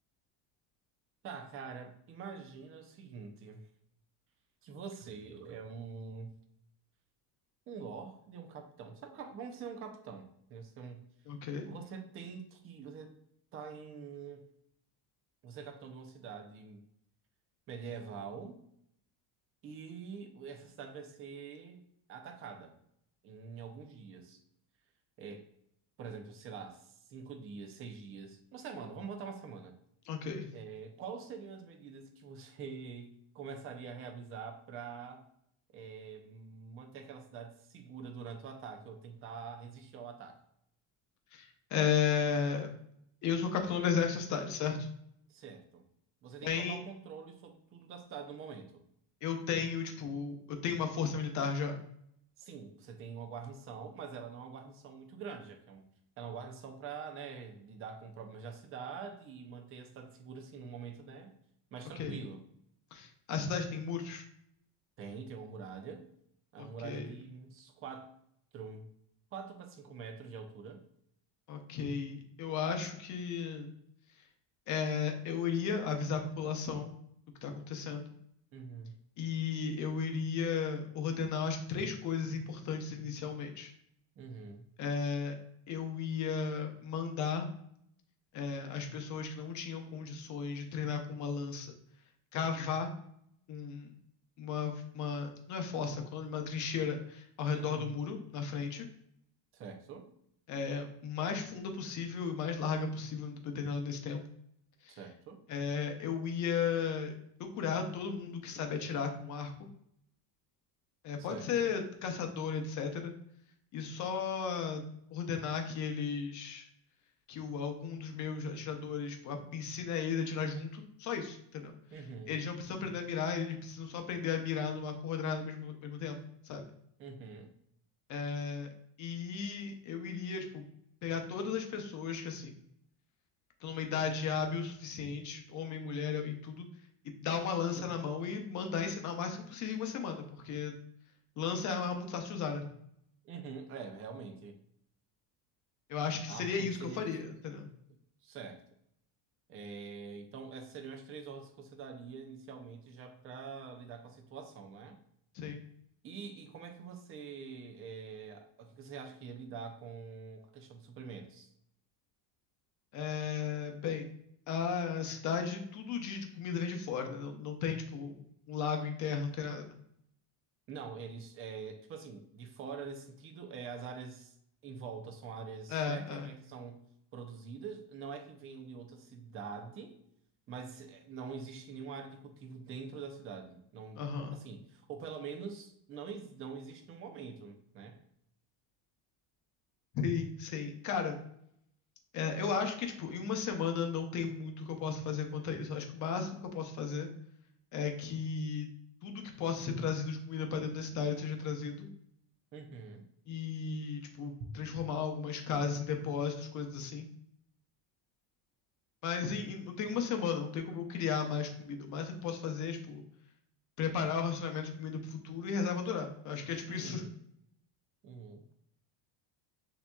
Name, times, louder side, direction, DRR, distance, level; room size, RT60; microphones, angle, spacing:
voice 1, 1.2-3.7 4.6-6.3 7.7-11.0 11.6-13.1 13.5-14.4 15.4-16.8 17.7-18.6 19.6-21.8 22.1-22.7 23.2-24.4 25.2-25.5 26.0-29.8 30.5-35.2 35.7-40.4 45.3-45.8 46.2-48.8 52.4-55.9 56.2-61.3 61.7-62.4 65.0-66.1 66.5-68.1 68.5-68.9 69.3-70.8 78.5-79.0 84.2-84.6 97.5-97.9 99.5-100.1 104.9-105.4 111.2-111.7 121.9-122.4 127.0-127.5 143.2-144.6 146.3-147.2 148.2-148.6 149.5-155.0 156.0-161.5 170.7-174.3 174.6-176.8 177.1-180.0 180.5-184.0 184.3-188.0 202.5-203.0 204.4-204.5 216.6-217.1 218.0-218.4, right 6 dB, 30° right, 5 dB, 0.5 m, -45 dB
voice 2, 11.3-11.7 30.1-30.5 41.3-42.7 43.2-44.9 46.4-46.8 49.2-51.8 62.0-62.2 62.9-64.2 66.6-67.1 71.5-73.7 74.7-76.9 77.4-78.2 79.2-83.7 84.8-85.4 85.7-87.5 88.3-91.7 92.3-92.9 93.5-93.9 94.4-98.9 100.5-104.2 104.8-105.0 105.5-107.1 107.4-109.5 111.0-113.2 113.7-114.8 115.1-116.7 117.3-121.7 122.3-126.2 126.4-126.7 128.1-128.7 129.0-130.7 131.0-132.5 133.6-136.7 137.0-140.8 141.4-142.6 145.9-147.7 155.3-155.6 162.9-164.1 164.5-169.8 175.7-176.3 184.0-184.4 189.9-191.2 192.1-197.1 197.7-198.7 199.0-201.9 203.3-207.1 209.0-213.0 213.8-217.0, left 6 dB, 40° left, 5 dB, 0.7 m, -35 dB
6.7 x 2.9 x 2.3 m, 0.71 s
cardioid pair, 155°, 48 cm